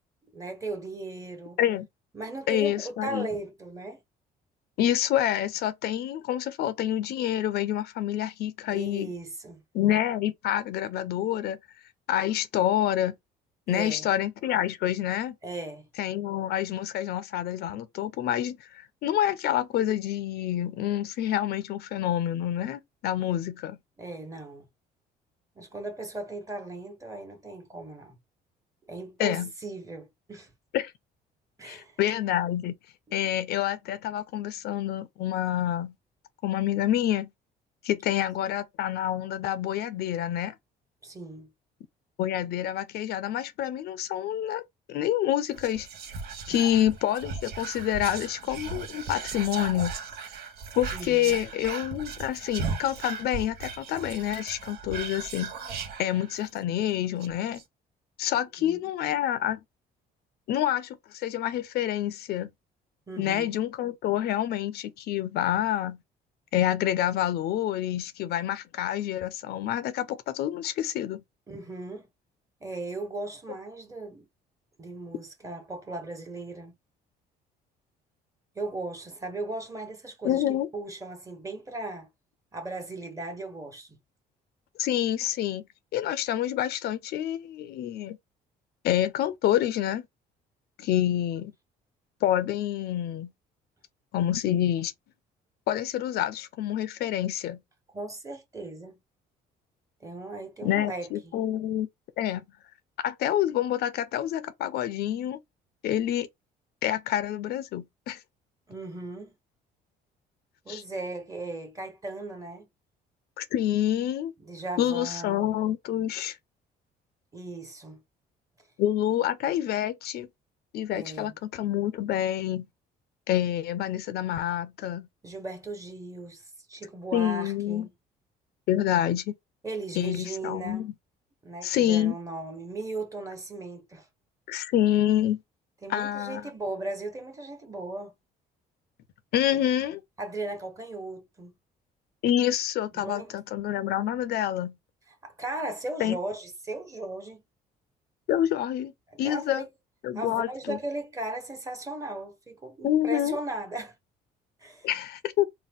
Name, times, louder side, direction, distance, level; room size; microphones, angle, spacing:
voice 1, 0.3-1.6 2.1-4.0 8.7-9.6 13.7-14.1 15.4-15.9 24.0-24.7 25.5-28.2 28.9-30.5 31.6-32.0 33.1-33.3 41.0-41.5 46.5-46.7 50.9-51.4 58.6-58.9 63.1-63.5 71.5-72.1 72.6-74.3 74.8-76.7 78.5-82.1 82.5-83.9 97.9-99.0 100.0-101.3 108.7-109.3 110.6-112.7 114.4-115.5 117.3-118.0 120.9-121.3 125.2-127.9 129.6-130.8 131.4-134.1 135.8-138.1 139.5-139.7 140.2-141.5 142.9-143.3 145.2-147.4 149.1-149.7 150.1-153.9 154.6-154.9, right 2 dB, 20° right, 1.3 m, -37 dB
voice 2, 2.5-3.3 4.8-9.1 9.7-11.6 12.1-13.2 13.7-15.3 16.0-23.8 29.2-29.5 30.7-30.9 31.6-32.8 33.1-35.9 36.4-37.3 37.8-40.5 42.2-44.6 44.9-45.9 46.5-49.9 50.8-55.5 56.0-57.6 58.2-59.6 60.5-62.5 63.2-66.0 66.5-71.2 80.2-80.7 84.8-85.7 85.9-88.2 88.8-90.0 90.8-91.5 92.2-93.3 94.1-94.9 95.7-97.6 100.6-101.9 102.2-102.4 103.0-105.4 105.8-106.3 106.8-108.2 110.7-110.8 113.4-114.3 114.8-116.4 118.8-120.3 120.7-122.7 123.3-125.1 127.1-127.9 128.7-129.3 130.0-130.9 131.6-132.2 134.5-135.4 135.9-136.4 139.3-140.0 142.2-144.8 146.0-146.2 148.3-148.9 149.2-149.6 150.0-150.8 152.8-153.4 154.8-155.5, left 12 dB, 70° left, 0.6 m, -27 dB
Whispering, 45.5-56.6 56.9-57.0 57.2-57.6, right 5 dB, 70° right, 1.0 m, -37 dB
4.0 x 2.2 x 3.5 m
cardioid pair, 110°, 17 cm